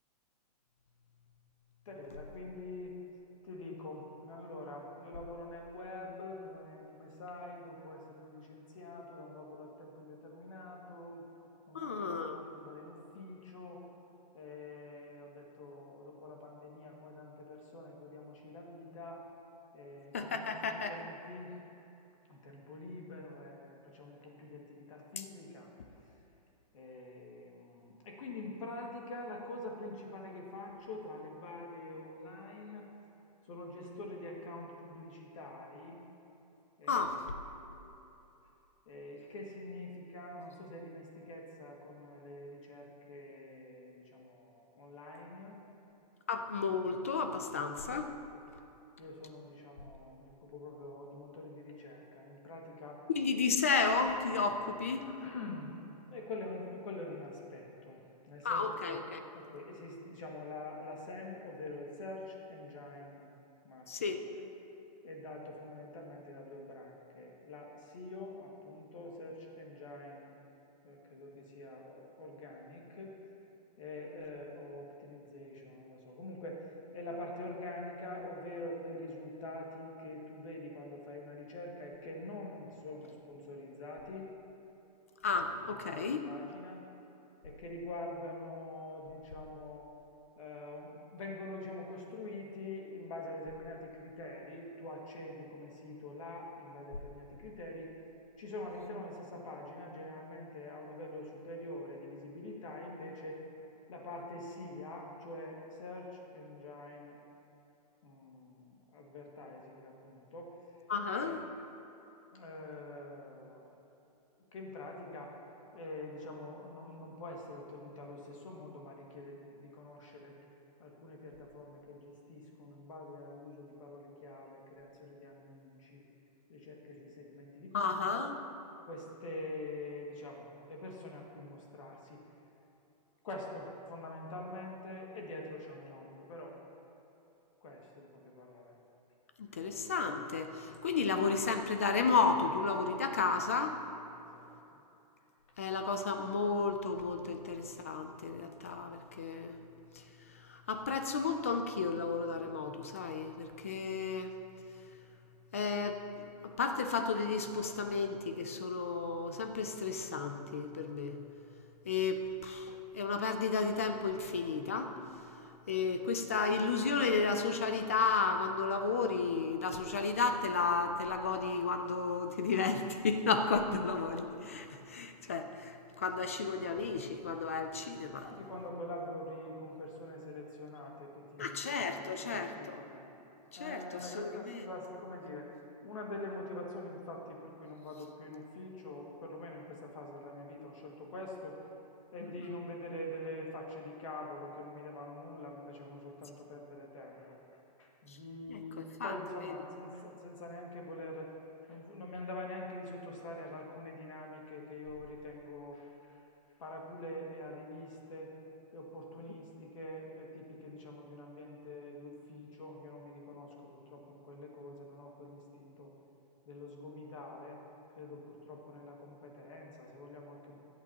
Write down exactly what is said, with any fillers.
Teresa, quindi ti dico, allora, io lavoro nel web, come sai, dopo essere stato licenziato, non lavoro a tempo indeterminato, ho iniziato a Ah, andare in ufficio e ho detto, dopo la pandemia, come tante persone, godiamoci la vita, e siamo contenti, un tempo libero, e facciamo un po' più di attività fisica. E, e quindi in pratica la cosa principale che faccio tra le varie online sono gestore di account pubblicitari, ah, eh, eh, il che significa, non so se hai dimestichezza con le ricerche, diciamo, online. ah, molto, abbastanza. Ecco, io sono, diciamo, mi occupo proprio di motori di ricerca. In pratica, Quindi di S E O ti occupi? e quello è un, quello è un aspetto, nel Ah, ok, senso, ok. ecco, esiste, diciamo, la, la S E M, ovvero il Search Engine Marketing, Sì, è dato fondamentalmente da due branche. La S E O, appunto, Search Engine, eh, credo che sia Organic, e eh, o Optimization, non lo so. Comunque è la parte organica, ovvero quei risultati che tu vedi quando fai una ricerca e che non sono sponsorizzati ah, ok. sulla pagina e che riguardano, diciamo, eh, vengono, diciamo, costruiti in base a determinati criteri. Tu accedi come sito là in base a determinati criteri, ci sono all'interno della stessa pagina, generalmente a un livello superiore di visibilità, invece la parte S E A, cioè Search Engine mm, Advertising, appunto, Ah, eh, che in pratica, eh, diciamo, non, non può essere ottenuta allo stesso modo, ma richiede di conoscere alcune piattaforme che gestiscono in base all'uso di parole chiave, creazione di annunci, ricerche sui segmenti di pubblico, ah, queste, diciamo, le persone a cui mostrarsi. Questo fondamentalmente, e dietro c'è un mondo, però questo in poche parole. interessante. Quindi lavori sempre da remoto, tu lavori da casa, Esatto. è la cosa molto molto interessante in realtà, perché apprezzo molto anch'io il lavoro da remoto, sai, perché eh, a parte il fatto degli spostamenti che sono sempre stressanti per me, e pff, è una perdita di tempo infinita. E questa illusione della socialità quando lavori, la socialità te la, te la godi quando ti diverti, no? Quando lavori, cioè quando esci con gli amici, quando vai al cinema. Anche quando collabori con persone selezionate che Ah, certo, ti... certo, certo, Eh, assolutamente. come dire, una delle motivazioni infatti per cui non vado più in ufficio, perlomeno in questa fase della mia vita ho scelto questo, è di non vedere delle facce di cavolo che non mi levano nulla, mi facevano soltanto perdere tempo. Ecco, Di, poi infatti, insomma, vedi. senza, senza neanche voler, non, non mi andava neanche di sottostare ad alcune dinamiche che io ritengo paraculate, arriviste e opportunistiche, e tipiche, diciamo, di un ambiente di ufficio. Io non mi riconosco purtroppo in quelle cose, non ho quell'istinto dello sgomitare, credo purtroppo nella competenza, se vogliamo anche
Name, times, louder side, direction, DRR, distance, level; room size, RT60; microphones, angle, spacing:
voice 1, 1.9-2.9 3.4-11.2 11.7-13.8 14.3-19.3 19.7-21.5 22.3-25.7 26.7-32.8 33.5-36.0 36.8-37.1 37.5-37.9 38.9-45.6 48.0-48.4 49.0-53.0 55.0-55.8 56.1-59.1 59.3-63.3 63.6-63.9 64.4-64.5 65.0-70.3 70.8-73.2 73.8-76.6 76.9-84.3 85.6-86.8 87.4-89.9 90.4-97.9 98.4-103.4 103.9-107.2 108.0-110.6 111.1-111.3 112.3-113.6 114.5-115.4 115.7-120.4 120.8-126.0 126.5-128.3 128.8-132.2 133.2-136.6 137.6-138.8 144.1-144.5 178.2-183.1 183.6-185.5 185.8-191.6 192.1-197.4 197.8-201.3 201.7-206.2 206.6-208.3 208.7-215.9 216.5-217.6 218.0-220.7, left 2 dB, 50° left, -1 dB, 2.0 m, -45 dB
voice 2, 11.7-12.4 20.1-20.9 25.2-25.3 36.9-37.2 46.3-48.1 53.1-55.0 58.4-59.2 63.9-64.2 85.2-86.2 110.9-111.4 127.7-128.4 139.4-143.8 145.6-149.6 150.5-154.3 155.5-161.2 161.9-164.9 165.7-178.3 181.4-182.8 183.5-184.7 192.4-192.5 198.1-198.2 198.5-199.1 199.4-199.5, left 5 dB, 20° left, 7 dB, 0.3 m, -33 dB
24.0 x 8.5 x 2.9 m, 2.9 s
hypercardioid pair, 175°, 21 cm